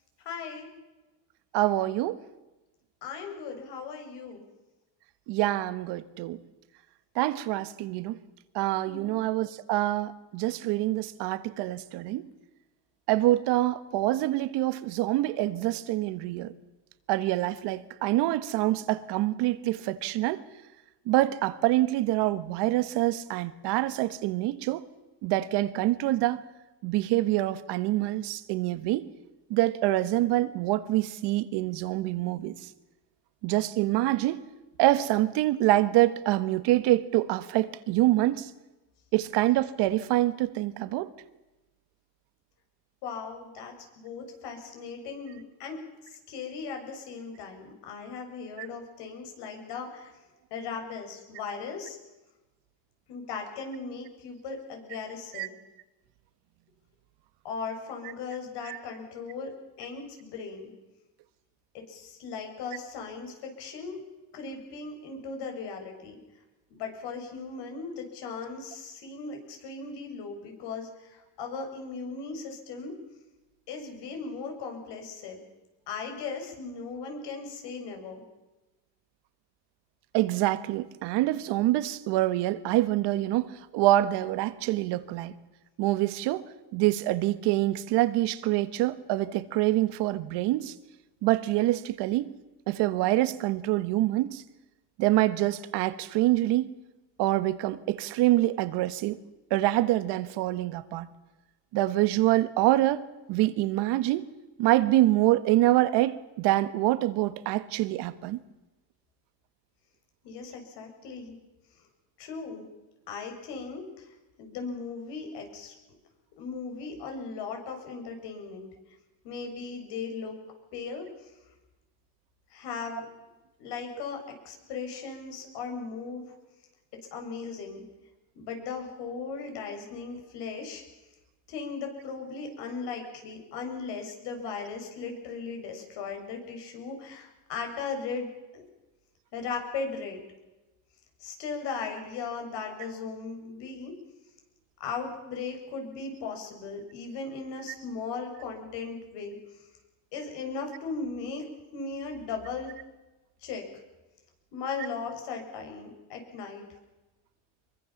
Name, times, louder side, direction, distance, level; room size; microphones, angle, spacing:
voice 1, 0.2-0.7 3.0-4.4 8.8-9.1 43.0-50.1 50.5-52.0 53.1-55.5 57.4-60.7 61.7-64.0 64.3-66.2 66.7-72.9 73.7-75.4 75.9-78.2 110.2-111.4 112.2-112.7 113.1-114.1 114.4-115.8 116.4-118.7 119.2-120.3 120.7-121.3 122.5-123.0 123.6-126.3 127.1-127.8 128.4-130.8 131.5-138.6 139.3-140.2 141.2-143.9 144.8-149.4 150.1-151.5 151.7-152.7 153.4-153.7 154.5-156.7, left 5 dB, 85° left, 7.2 m, -37 dB
voice 2, 1.5-2.2 5.3-6.4 7.1-8.2 8.5-12.3 13.1-16.5 17.1-20.4 21.1-24.9 25.2-26.4 26.8-29.1 29.5-32.6 33.4-34.4 34.8-38.5 39.1-41.1 48.6-48.7 55.3-55.5 58.6-58.8 80.1-85.4 85.8-86.4 86.7-90.7 91.2-92.3 92.7-94.4 95.0-96.8 97.2-99.2 99.5-101.1 101.7-104.3 104.6-108.4, right 16 dB, 85° right, 1.6 m, -26 dB
24.5 x 23.0 x 7.4 m
cardioid pair, 110°, 40 cm